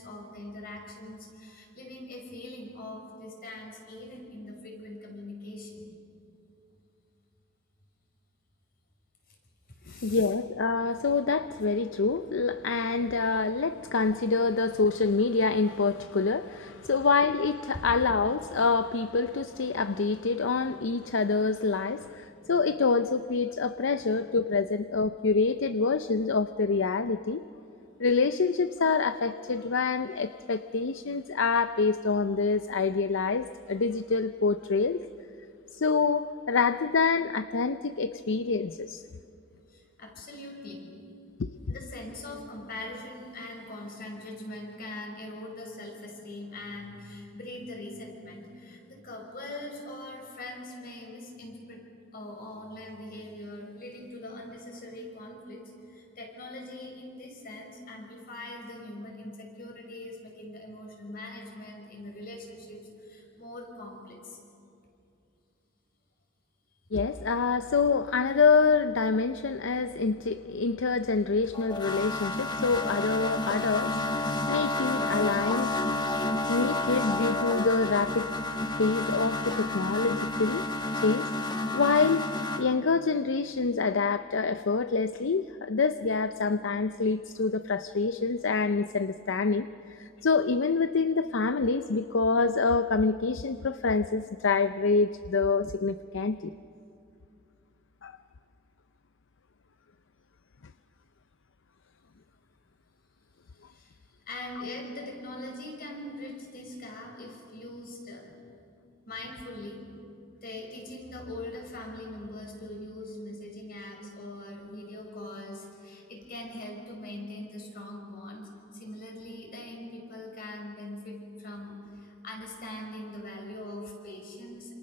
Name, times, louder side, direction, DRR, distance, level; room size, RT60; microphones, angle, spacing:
voice 1, 0.0-5.9 9.3-9.4 9.8-10.3 22.3-22.7 39.7-40.9 41.7-51.9 52.1-64.4 103.5-104.0 104.3-108.3 109.1-109.9 110.4-124.8, left 1 dB, 45° left, 1 dB, 5.5 m, -42 dB
voice 2, 10.0-27.4 28.0-35.1 35.7-39.0 41.4-41.6 66.9-75.8 76.5-78.3 78.8-80.7 81.0-81.3 81.7-82.3 82.6-96.5 98.0-98.1, left 4 dB, 65° left, 11 dB, 0.6 m, -26 dB
sound 1, 71.5-82.6, left 2 dB, 20° left, 1.3 m, -30 dB
28.0 x 27.0 x 6.5 m, 2.6 s
head